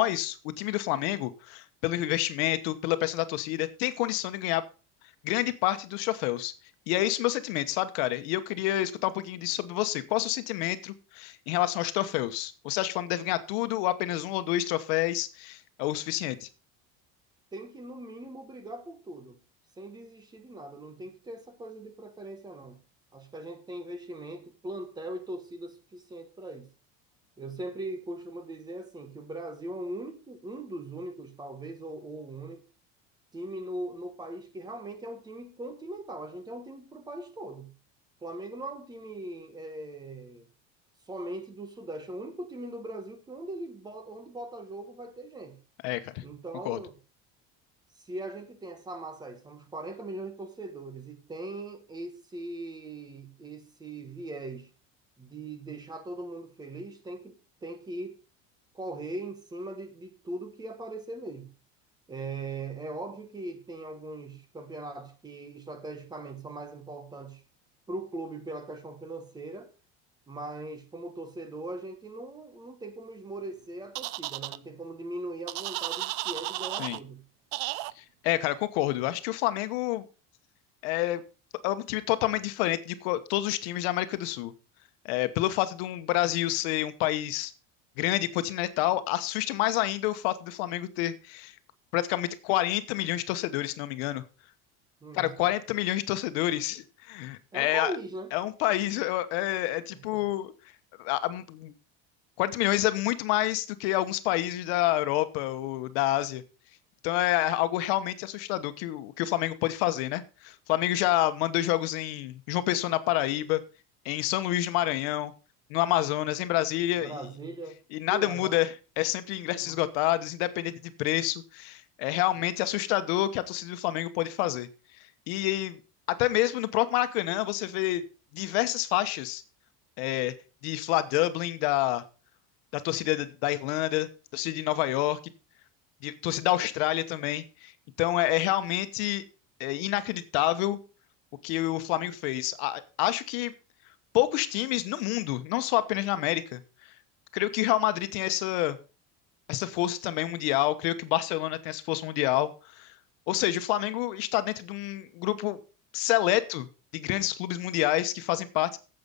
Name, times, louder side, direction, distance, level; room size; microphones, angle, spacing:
voice 1, 0.0-4.6 5.2-6.5 6.9-16.5 45.8-46.2 46.6-46.8 76.8-77.0 78.0-80.1 80.8-81.2 81.6-84.5 85.0-87.5 88.0-91.5 91.9-94.2 95.1-97.9 98.3-100.5 101.0-101.7 102.4-106.4 107.0-113.6 114.0-115.3 115.7-117.2 117.9-118.7 119.0-124.7 125.3-125.8 126.1-128.0 128.3-129.4 130.0-130.3 130.6-132.0 132.7-135.2 136.0-137.7 138.0-139.2 139.6-140.8 141.4-143.5 144.1-146.6 147.3-148.8 149.5-152.5 152.8-152.9 153.3-155.6 155.9-156.7 156.9-158.8, left 15 dB, 80° left, 1.1 m, -28 dB
voice 2, 17.5-19.4 19.8-22.8 23.1-26.7 27.4-32.7 33.3-37.7 38.2-40.5 41.1-45.6 46.2-47.0 48.0-54.7 55.2-58.2 58.7-61.5 62.1-67.4 67.9-69.7 70.3-77.2 95.0-95.5 97.5-98.3 99.9-100.2 117.0-117.8 118.1-118.6 119.6-119.8 122.4-122.5, right 2 dB, 15° right, 1.2 m, -40 dB
Happy Goat, 74.0-74.6 75.5-77.0 77.5-77.9, right 18 dB, 65° right, 0.6 m, -33 dB
9.7 x 7.8 x 5.3 m
cardioid pair, 165°, 30 cm